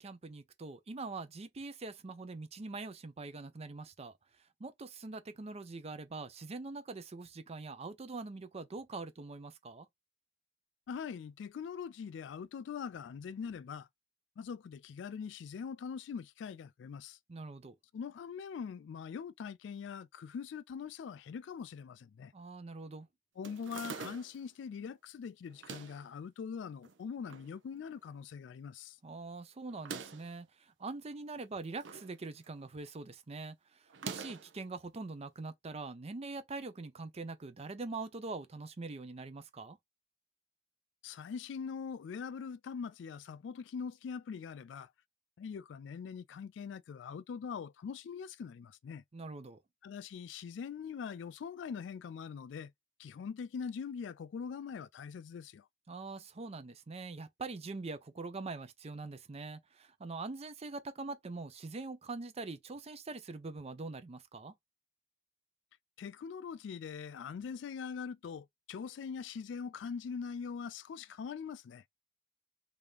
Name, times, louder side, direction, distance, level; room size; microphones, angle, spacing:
voice 1, 0.0-4.1 4.6-9.9 17.3-17.8 22.3-23.1 29.0-39.8 49.1-49.6 55.9-64.5, right 3 dB, 35° right, 0.5 m, -43 dB
voice 2, 10.9-13.9 14.4-17.2 17.9-22.3 23.4-29.0 41.0-44.9 45.4-49.0 49.8-52.7 53.0-55.7 66.0-71.8, left 6 dB, 75° left, 0.3 m, -42 dB
Fridge refrigerator door open and close, 23.4-24.5 25.5-26.1 26.8-27.5 27.9-28.0 28.1-28.2 29.7-30.3 31.4-32.1 32.4-32.8 33.9-34.6, right 5 dB, 85° right, 0.7 m, -45 dB
3.5 x 2.8 x 3.3 m
head